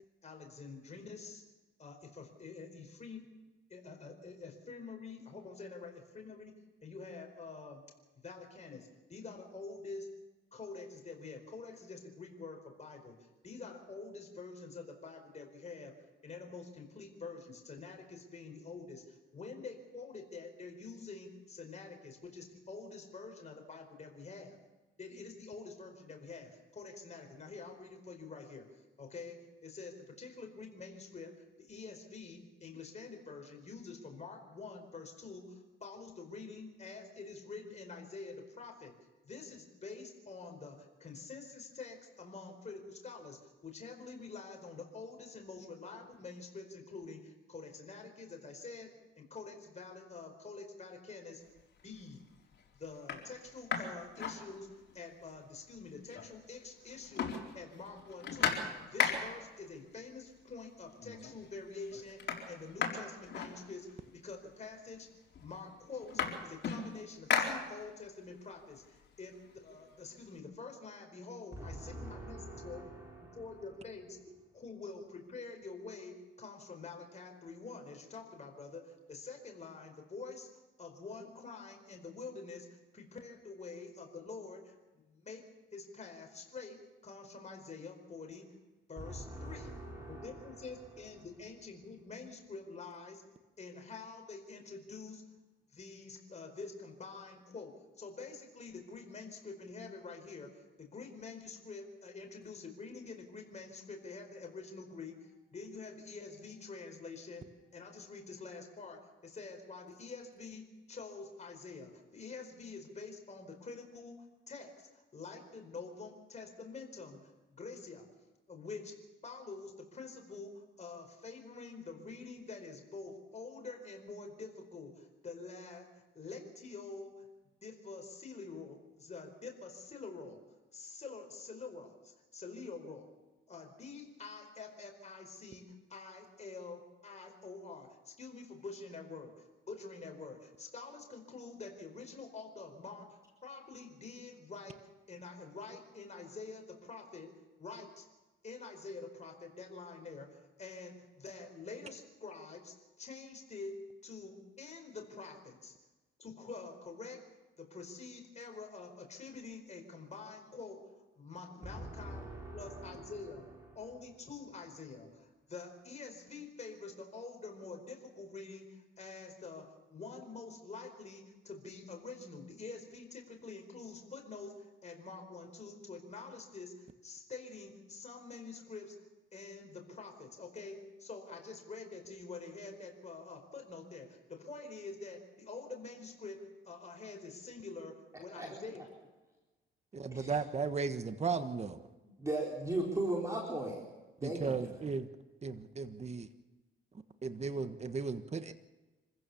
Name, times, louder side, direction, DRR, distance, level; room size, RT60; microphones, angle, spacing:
voice 1, 0.2-1.4 1.8-3.2 3.7-6.5 6.8-7.8 8.2-10.1 10.5-13.2 13.4-15.9 16.2-24.6 25.0-28.7 29.0-31.3 31.6-38.9 39.2-48.9 49.2-51.4 51.8-52.2 52.8-65.1 65.4-69.3 69.6-72.8 73.3-74.2 74.5-85.4 85.7-88.4 88.9-89.8 90.1-93.2 93.6-95.2 95.7-107.4 107.7-114.2 114.5-118.1 118.5-118.9 119.2-127.2 127.6-130.4 130.7-133.1 133.5-143.1 143.4-144.8 145.1-147.3 147.6-148.0 148.4-153.7 154.0-155.7 156.2-157.2 157.6-160.8 161.2-162.2 162.5-163.4 163.7-179.0 179.3-188.8, left 4 dB, 35° left, 3 dB, 4.7 m, -47 dB
sound 1, 51.6-52.0 52.5-52.6 52.9-55.0 55.4-55.5 55.7-56.5 56.8-59.5 60.5-60.6 61.0-61.5 61.7-64.1 64.9-65.0 65.3-68.2 68.6-70.3, left 7 dB, 60° left, 4.5 m, -37 dB
voice 2, 71.6-73.0 73.2-73.4 89.0-90.4 161.7-163.0 188.4-188.6 190.1-190.3 192.2-193.8 194.2-194.7, right 1 dB, 15° right, -2 dB, 4.5 m, -39 dB
voice 3, 189.9-191.8 194.2-195.1 195.4-196.3 197.2-198.5, right 5 dB, 35° right, 10 dB, 1.3 m, -36 dB
26.5 x 15.5 x 7.2 m, 1.1 s
cardioid pair, 90°, 20 cm